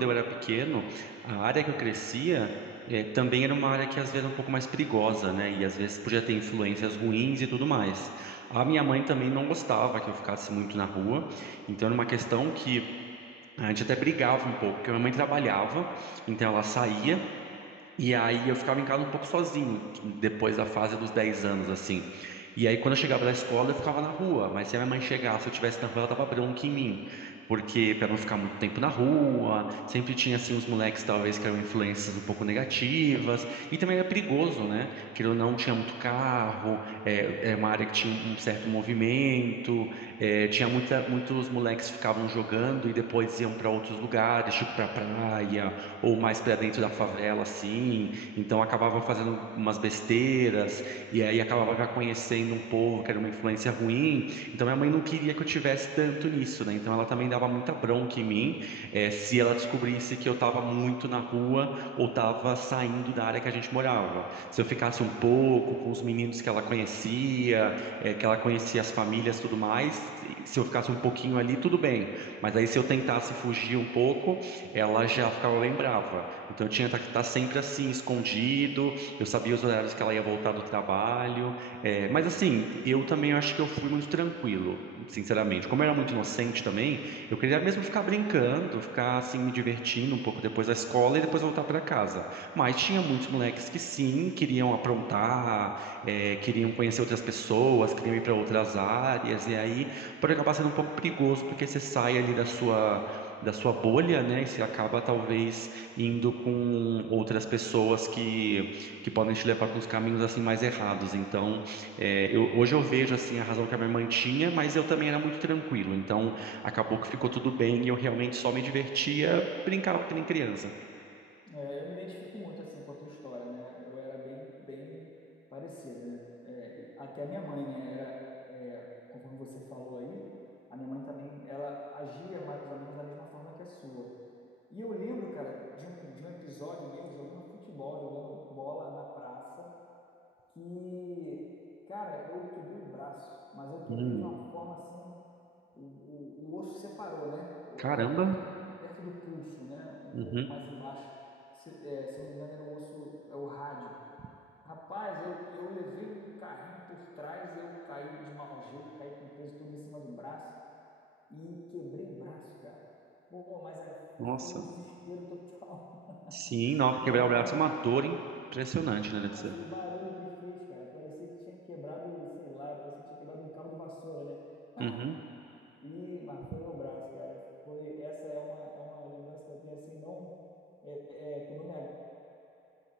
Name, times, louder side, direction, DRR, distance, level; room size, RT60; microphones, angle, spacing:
voice 1, 0.0-2.5 2.9-12.8 13.6-17.2 18.0-120.7 143.9-144.2 147.8-148.4 150.1-150.5 164.2-164.6 166.3-168.2 168.5-169.5 174.8-175.2, right 7 dB, 55° right, 8 dB, 0.6 m, -28 dB
voice 2, 121.5-125.1 125.5-128.2 128.5-130.2 130.7-134.1 134.7-139.7 140.5-141.5 141.9-145.1 145.7-148.5 148.8-151.1 151.5-153.9 154.6-160.5 161.3-162.9 163.3-164.0 164.4-165.8 166.1-167.5 169.0-174.4 174.8-175.0 175.8-180.3 180.8-181.9, left 1 dB, 25° left, -4 dB, 1.6 m, -43 dB
16.5 x 9.0 x 2.8 m, 2.8 s
cardioid pair, 90°, 20 cm